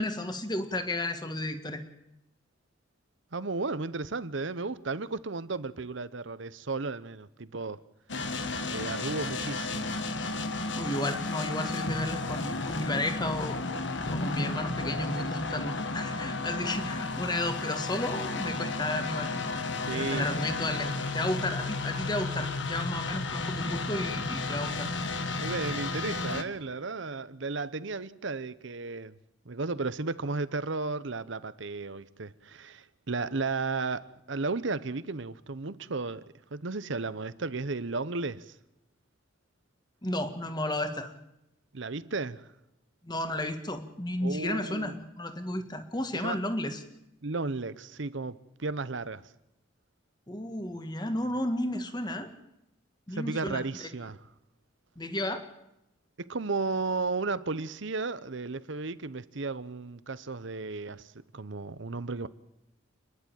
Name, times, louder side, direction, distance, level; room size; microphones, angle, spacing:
voice 1, 0.0-1.8 10.7-13.6 14.1-19.3 19.9-20.9 21.1-24.9 40.0-41.1 43.0-46.8 50.3-52.3 53.1-53.6 54.9-55.4, left 1 dB, 20° left, 1.7 m, -33 dB
voice 2, 3.3-7.8 8.7-9.9 19.8-20.3 25.4-29.2 29.5-36.2 36.5-38.6 41.7-42.5 44.2-44.9 46.2-46.4 47.2-49.3 53.1-54.3 56.2-62.3, right 3 dB, 65° right, 0.8 m, -34 dB
sound 1, 8.1-26.4, left 3 dB, 60° left, 1.5 m, -33 dB
29.5 x 11.0 x 9.1 m
head